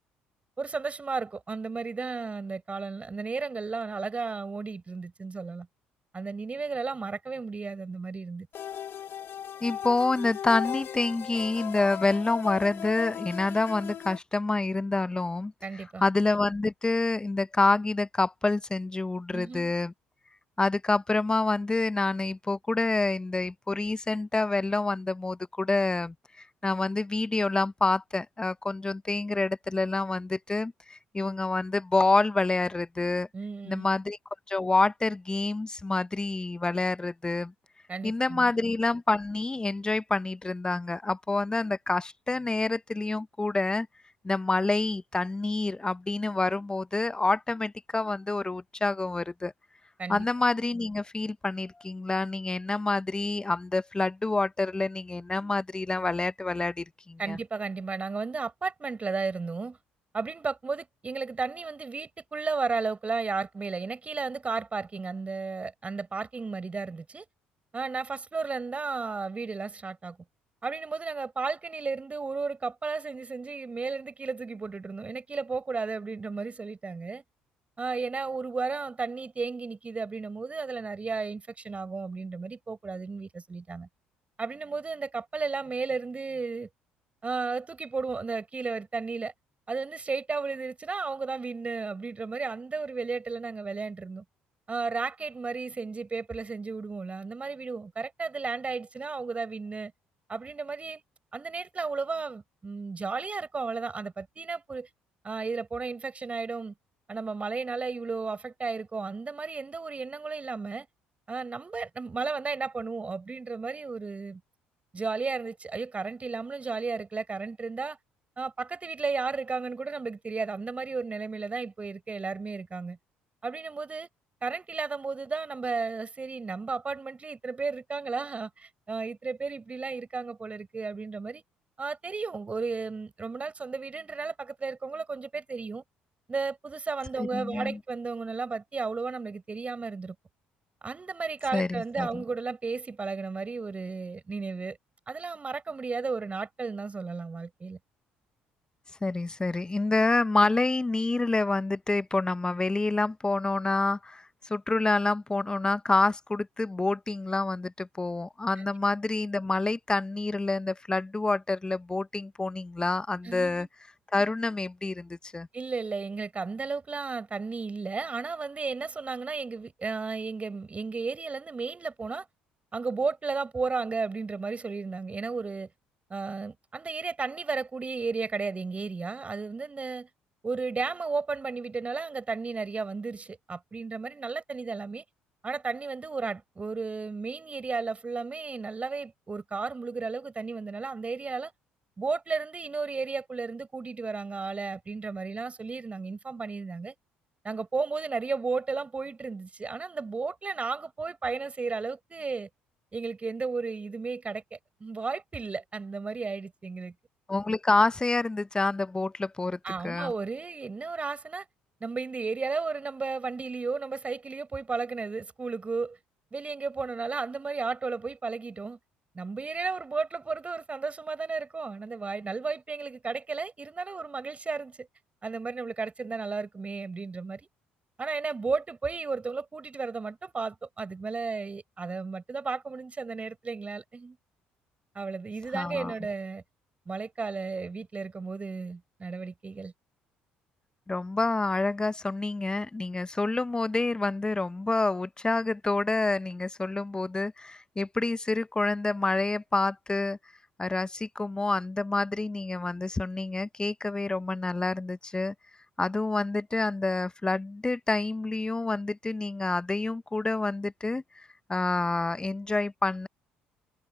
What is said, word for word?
ஒரு சந்தோஷமா இருக்கும். அந்த மாரி தான் அந்த காலம் அந்த நேரங்கள்லாம் அழகா ஓடிட்டு இருந்துச்சுன்னு சொல்லலாம். அந்த நினைவுகள் எல்லாம் மறக்கவே முடியாது. அந்த மாரி இருந்துச்சு. இப்போ இந்த தண்ணி தேங்கி இந்த வெள்ளம் வரது என்னதான் வந்து கஷ்டமா இருந்தாலும், கண்டிப்பா. அதுல வந்துட்டு இந்த காகித கப்பல் செஞ்சு உடுறது, அதுக்கப்புறமா வந்து நானு இப்போ கூட இந்த இப்போ ரீசென்ட்டா வெள்ளம் வந்தபோது கூட, நான் வந்து வீடியோலாம் பார்த்தேன். அ கொஞ்சம் தேங்குற இடத்துலலாம் வந்துட்டு, இவங்க வந்து பால் விளையாடுறது, இந்த ம். மாதிரி கொஞ்சம் வாட்டர் கேம்ஸ் மாதிரி விளையாடுறது. இந்த கண்டிப்பாங்க. மாதிரிலாம் பண்ணி என்ஜாய் பண்ணிட்டுருந்தாங்க. அப்போ வந்து அந்த கஷ்ட நேரத்திலயும் கூட, இந்த மழை, தண்ணீர் அப்படின்னு வரும்போது, ஆட்டோமேட்டிக்கா வந்து ஒரு உற்சாகம் வருது. அந்த கண்டிப்பா. மாதிரி நீங்க ஃபீல் பண்ணியிருக்கீங்களா? நீங்க என்ன மாதிரி அந்த ஃப்ளட் வாட்டர்ல நீங்க என்ன மாதிரிலாம் விளையாட்டு விளையாடிருக்கீங்க? கண்டிப்பா, கண்டிப்பா. நாங்க வந்து அபார்ட்மெண்ட்ல தான் இருந்தோம். அப்படின்னு பார்க்கும்போது, எங்களுக்கு தண்ணி வந்து வீட்டுக்குள்ள வர அளவுக்குலாம் யாருக்குமே இல்ல. ஏன்னா கீழ வந்து கார் பார்க்கிங் அந்த அந்த பார்க்கிங் மாரி தான் இருந்துச்சு. ஆ நான் ஃபர்ஸ்ட் ஃப்ளோர்ல இருந்து தான் வீடுலாம் ஸ்டார்ட் ஆகும். அப்படின்னும்போது நாங்க பால்கனில இருந்து ஒரு ஒரு கப்பலா செஞ்சு செஞ்சு மேலருந்து கீழ தூக்கி போட்டுட்டு இருந்தோம். ஏன்னா கீழ போக்கூடாது அப்படின்ற மாரி சொல்லிட்டாங்க. ஆ ஏன்னா ஒரு வாரம் தண்ணி தேங்கி நிக்கிது அப்படின்னும்போது, அதுல நெறைய இன்ஃபெக்ஷன் ஆகும் அப்படின்ற மாரி போக்கூடாதுன்னு வீட்ல சொல்லிட்டாங்க. அப்படின்னும்போது அந்த கப்பல் எல்லாம் மேல இருந்து ஆ தூக்கி போடுவோம். அந்த கீழ தண்ணீல. அது வந்து ஸ்ட்ரெய்ட்டா விழுந்துருச்சுன்னா, அவங்க தான் வின்னு அப்படின்ற மாரி அந்த ஒரு விளையாட்டுல நாங்க விளையாண்டுருந்தோம். ஆ ராக்கெட் மாரி செஞ்சு பேப்பர்ல செஞ்சு விடுவோம்ல, அந்த மாரி விடுவோம். கரெக்ட்டா அது லேண்ட் ஆயிடுச்சுன்னா, அவங்க தான் வின்னு அப்படின்ற மாரி அந்த நேரத்துல அவ்வளவா ம் ஜாலியா இருக்கும் அவ்வளதான். அத பத்தின புரி ஆ இதுல போனா இன்ஃபெக்ஷன் ஆயிடும். நம்ம மழையினால இவ்ளோ அஃபெக்ட் ஆயிருக்கோம். அந்த மாரி எந்த ஒரு எண்ணங்களும் இல்லாம, ஆ நம்ப மழை வந்தா என்ன பண்ணுவோம்? அப்படின்ற மாரி ஒரு ஜாலியா இருந்துச்சு. ஐயோ! கரண்ட் இல்லாமலும் ஜாலியா இருக்குல்ல. கரண்ட் இருந்தா அ பக்கத்து வீட்ல யார் இருக்காங்கன்னு கூட நம்மளுக்கு தெரியாது. அந்த மாரி ஒரு நிலைமையில தான் இப்போ இருக்க எல்லாருமே இருக்காங்க. அப்டின்னும்போது, கரண்ட் இல்லாதம்போது தான் நம்ப சரி நம்ப அபார்ட்மெண்ட்லயும் இத்தன பேர் இருக்காங்களா? அ இத்தன பேர் இப்டிலாம் இருக்காங்க போல இருக்கு அப்டின்ற மாரி ஆ தெரியும். ஒரு ம், ரொம்ப நாள் சொந்த வீடுன்றனால பக்கத்துல இருக்கவங்கள கொஞ்சம் பேர் தெரியும். இந்த புதுசா வந்தவங்க, சரிங்க. வாடகைக்கு வந்தவங்கனெல்லாம் பத்தி அவ்வளவா நம்மளுக்கு தெரியாம இருந்திருக்கும். அந்த மாரி சரி, காலத்துல வந்து சரி. அவங்க கூடலாம் பேசி பழகுன மாரி ஒரு நினைவு. அதெல்லாம் மறக்க முடியாத ஒரு நாட்கள்ன்னு தான் சொல்லலாம் வாழ்க்கையில. சரி, சரி. இந்த மழை நீர்ல வந்துட்டு இப்போ நம்ம வெளியலாம் போனோம்னா, சுற்றுலாலாம் போனோம்னா, காசு குடுத்து போட்டிங்லாம் வந்துட்டு போவோம். அந்த மாதிரி இந்த மழை தண்ணீர்ல இந்த ஃப்ளட் வாட்டர்ல போட்டிங் போனீங்களா? அந்த தருணம் எப்படி இருந்துச்சு? இல்ல, இல்ல. எங்களுக்கு அந்த அளவுக்குலாம் தண்ணி இல்ல. ஆனா வந்து என்ன சொன்னாங்கன்னா, எங்க வீ அ எங்க எங்க ஏரியாலருந்து மெயின்ல போனா, அங்க போட்ல தான் போறாங்க அப்டின்ற மாரி சொல்லியிருந்தாங்க. ஏன்னா ஒரு அ அந்த ஏரியா தண்ணி வரக்கூடிய ஏரியா கிடையாது எங்க ஏரியா. அது வந்து இந்த ஒரு டேம ஓப்பன் பண்ணி விட்டனால, அங்க தண்ணி நெறையா வந்துருச்சு. அப்டின்ற மாரி நல்ல தண்ணி தான் எல்லாமே. ஆனா தண்ணி வந்து ஒரு அட் ஒரு மெயின் ஏரியால ஃபுல்லாமே நல்லாவே ஒரு கார் முழுகுற அளவுக்கு தண்ணி வந்தனால, அந்த ஏரியால போட்ல இருந்து இன்னொரு ஏரியாக்குள்ள இருந்து கூட்டிட்டு வராங்க ஆள அப்டின்ற மாரிலாம் சொல்லியிருந்தாங்க. இன்ஃபார்ம் பண்ணியிருந்தாங்க. நாங்க போம்போது நெறைய போட்டெல்லாம் போயிட்டு இருந்துச்சு. ஆனா அந்த போட்ல நாங்க போய் பயணம் செய்ற அளவுக்கு எங்களுக்கு எந்த ஒரு இதுவுமே கிடைக்க வாய்ப்பு இல்ல. அந்த மாரி ஆயிடுச்சு எங்களுக்கு. உங்களுக்கு ஆசையா இருந்துச்சா அந்த போட்ல போறதுக்கு? ஆமா. ஒரு என்ன ஒரு ஆசைன்னா, நம்ம இந்த ஏரியால ஒரு நம்ப வண்டியிலயோ, நம்ம சைக்கிள்ளயோ போய் பழகுனது. ஸ்கூலுக்கோ, வெளிய எங்கேயோ போனனால அந்த மாரி ஆட்டோல போய் பழகிட்டோம். நம்ப ஏரியால ஒரு போட்ல போறது ஒரு சந்தோஷமா தானே இருக்கும். ஆனா அந்த வாய் நல்வாய்ப்பு எங்களுக்கு கிடைக்கல. இருந்தாலும் ஒரு மகிழ்ச்சியா இருந்துச்சு. அந்த மாரி நம்மளுக்கு கிடைச்சிருந்தா நல்லா இருக்குமே! அப்டின்ற மாரி. ஆனா என்ன போட் போய் ஒருத்தவங்கள கூட்டிட்டு வரத மட்டும் பார்த்தோம். அதுக்கு மேல அத மட்டும் தான் பார்க்க முடிஞ்சுச்சு அந்த நேரத்துல எங்களால. அவ்வளது. ஆ. இதுதாங்க என்னோட மழைக்கால வீட்ல இருக்கும்போது நடவடிக்கைகள். ரொம்ப அழகா சொன்னீங்க. நீங்க சொல்லும்போதே வந்து ரொம்ப உற்சாகத்தோட நீங்க சொல்லும்போது, எப்படி சிறு குழந்தை மழைய பார்த்து ரசிக்குமோ, அந்த மாதிரி நீங்க வந்து சொன்னீங்க. கேட்கவே ரொம்ப நல்லா இருந்துச்சு. அதுவும் வந்துட்டு அந்த ஃப்ளட்டு டைம்லயும் வந்துட்டு நீங்க அதையும் கூட வந்துட்டு ஆ என்ஜாய் பண்ண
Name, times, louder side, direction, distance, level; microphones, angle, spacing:
voice 1, 0.6-5.7 6.1-8.5 15.6-16.0 19.3-19.7 33.3-34.0 37.9-38.5 50.0-50.3 57.2-59.8 60.1-67.2 67.7-70.2 70.6-77.2 77.8-83.9 84.4-86.7 87.2-89.3 89.7-94.2 94.7-99.9 100.3-101.0 101.3-104.9 105.2-106.7 107.1-110.9 111.3-114.4 114.9-118.0 118.4-123.0 123.4-124.1 124.4-131.4 131.8-135.8 136.3-140.2 140.8-144.8 145.1-147.8 163.2-163.7 165.5-172.3 172.7-175.7 176.1-180.1 180.4-185.0 185.4-191.5 192.0-196.9 197.4-202.5 202.9-206.9 209.6-211.5 211.8-216.0 216.3-218.8 219.1-224.9 225.2-227.4 228.0-234.2 234.9-236.4 236.9-239.7, right 4 dB, 30° right, 5.6 m, -33 dB
sound 1, 8.5-14.2, left 9 dB, 55° left, 0.9 m, -37 dB
voice 2, 9.6-19.9 20.6-26.1 26.6-33.3 33.6-34.2 34.5-37.5 38.0-43.9 44.2-49.5 50.1-57.4 137.2-137.8 141.5-142.2 149.0-163.7 164.1-165.5 207.3-209.6 209.8-210.1 235.5-235.9 240.9-250.2 250.6-255.3 255.8-263.1, left 3 dB, 20° left, 0.6 m, -28 dB
supercardioid pair, 65°, 5 cm